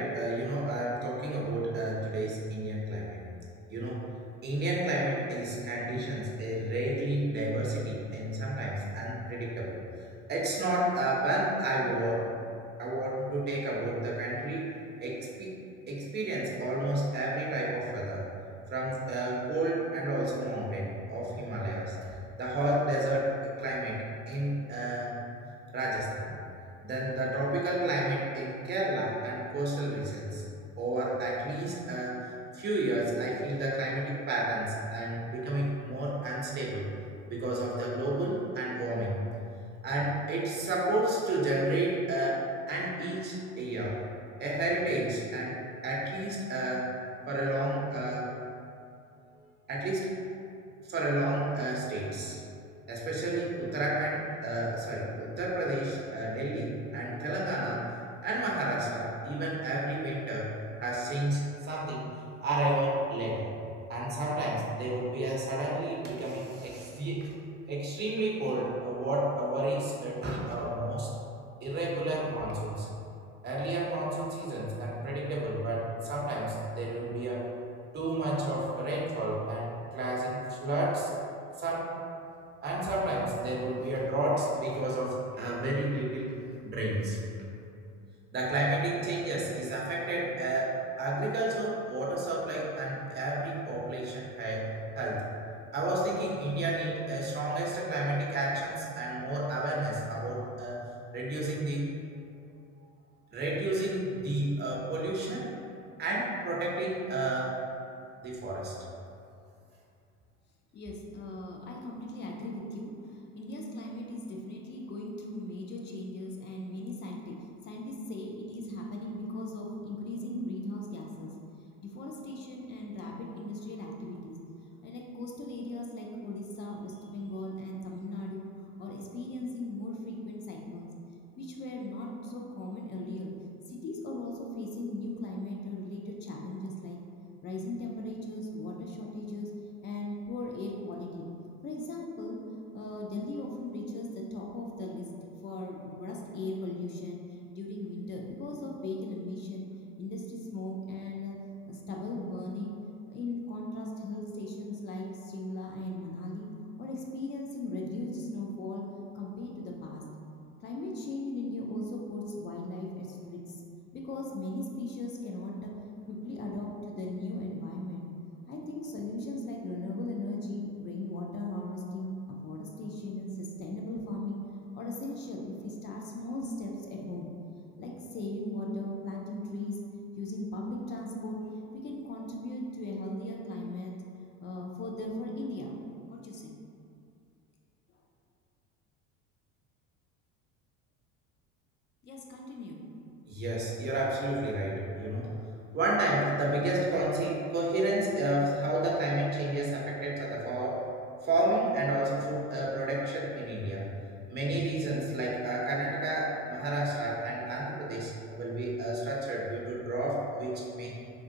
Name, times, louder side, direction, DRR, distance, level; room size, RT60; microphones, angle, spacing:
voice 1, 0.0-3.2 3.7-4.0 4.4-9.8 10.3-12.2 12.8-14.7 15.0-15.5 15.9-18.2 18.7-22.1 22.4-25.2 25.7-26.4 26.8-30.4 30.8-32.2 32.5-36.9 37.3-39.2 39.8-44.0 44.4-45.6 45.8-46.9 47.3-48.3 49.7-50.1 50.8-52.4 52.9-57.9 58.2-60.5 60.8-62.1 62.4-63.5 63.9-67.3 67.7-71.1 71.6-72.9 73.4-77.4 77.9-81.1 81.6-81.9 82.6-86.3 86.6-87.2 88.3-90.7 91.0-94.6 95.0-95.2 95.7-100.8 101.1-101.9 102.8-102.9 103.3-105.5 106.0-107.5 108.2-108.7 193.3-195.3 195.7-200.8 201.2-203.9 204.3-210.9, right 1 dB, 25° right, -4 dB, 0.8 m, -31 dB
voice 2, 110.7-117.4 117.6-121.3 121.8-124.4 124.8-128.5 128.8-130.9 131.4-133.3 133.7-137.0 137.4-139.5 139.8-141.3 141.6-142.4 142.7-145.0 145.4-147.2 147.5-149.7 150.0-151.4 151.7-152.8 153.1-156.5 156.8-158.9 159.1-160.0 160.6-163.4 163.9-165.7 166.1-168.1 168.5-174.4 174.8-177.3 177.8-179.8 180.2-181.4 181.7-183.9 184.4-185.7 186.0-186.5 192.0-192.8, left 2 dB, 30° left, 0 dB, 0.5 m, -38 dB
3.5 x 2.4 x 2.7 m, 2.5 s
hypercardioid pair, 75°, 39 cm